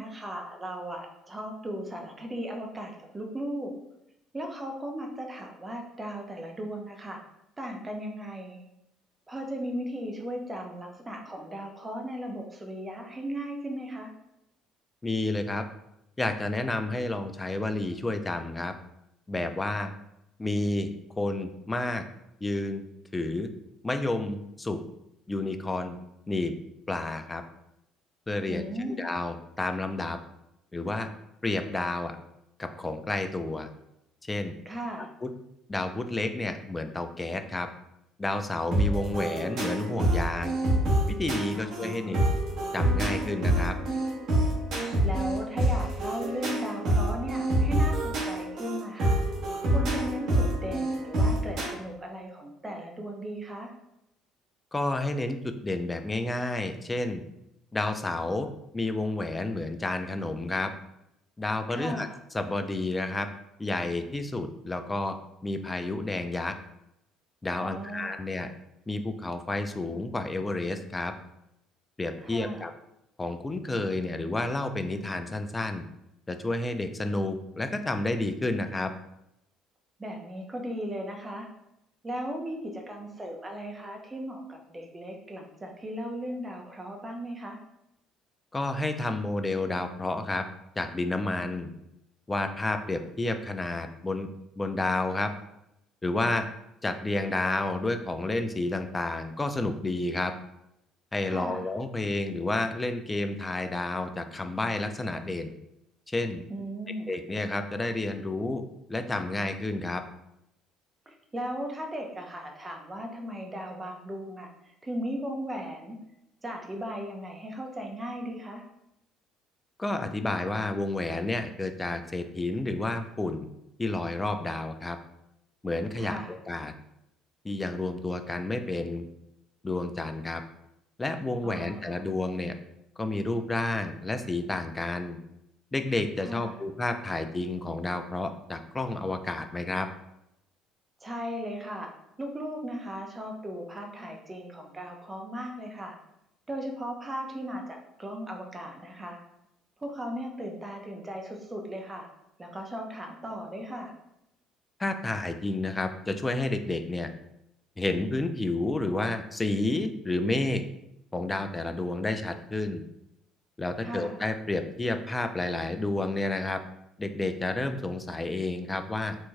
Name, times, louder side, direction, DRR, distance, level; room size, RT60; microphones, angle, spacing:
voice 1, 0.0-3.7 4.3-7.2 7.6-8.6 9.3-14.1 28.5-29.0 34.7-35.1 39.1-39.5 41.5-42.3 45.0-49.2 49.7-53.7 61.7-62.2 67.6-68.3 72.2-72.7 80.0-81.5 82.0-87.6 101.3-101.7 106.5-107.1 111.1-116.0 116.4-118.6 126.0-126.4 131.4-132.0 136.2-136.6 141.0-141.9 142.2-146.0 146.5-149.2 149.8-152.1 152.4-153.9 163.8-164.2, equal, 20° right, 2 dB, 0.7 m, -37 dB
voice 2, 15.0-15.6 16.2-18.7 19.3-19.9 20.4-20.9 21.2-22.0 22.4-22.8 23.1-23.5 23.8-24.8 25.3-26.0 26.3-26.5 26.9-27.4 28.3-28.6 29.0-30.2 30.7-31.1 31.4-32.2 32.6-33.7 34.2-34.5 35.0-35.3 35.7-37.7 38.2-40.6 41.1-42.2 42.7-43.7 54.7-57.2 57.7-58.5 58.7-60.7 61.4-62.1 62.3-63.3 63.6-65.1 65.4-66.6 67.4-68.5 68.9-71.1 72.0-72.7 73.2-75.8 76.3-78.9 88.5-90.4 90.8-91.7 92.3-94.3 94.6-95.3 96.0-96.5 96.8-100.3 101.1-105.5 106.1-106.4 107.1-108.6 108.9-110.0 119.8-123.5 123.8-125.0 125.6-126.7 127.4-129.1 129.6-130.4 131.0-132.5 133.0-135.2 135.7-139.9 154.8-157.1 157.8-160.6 161.1-162.8 163.6-166.6 167.0-169.2, left 2 dB, 20° left, 8 dB, 0.4 m, -30 dB
sound 1, 38.7-51.7, right 1 dB, 55° right, 1.0 m, -27 dB
4.4 x 2.6 x 2.2 m, 0.83 s
figure-of-eight pair, 55°, 0 cm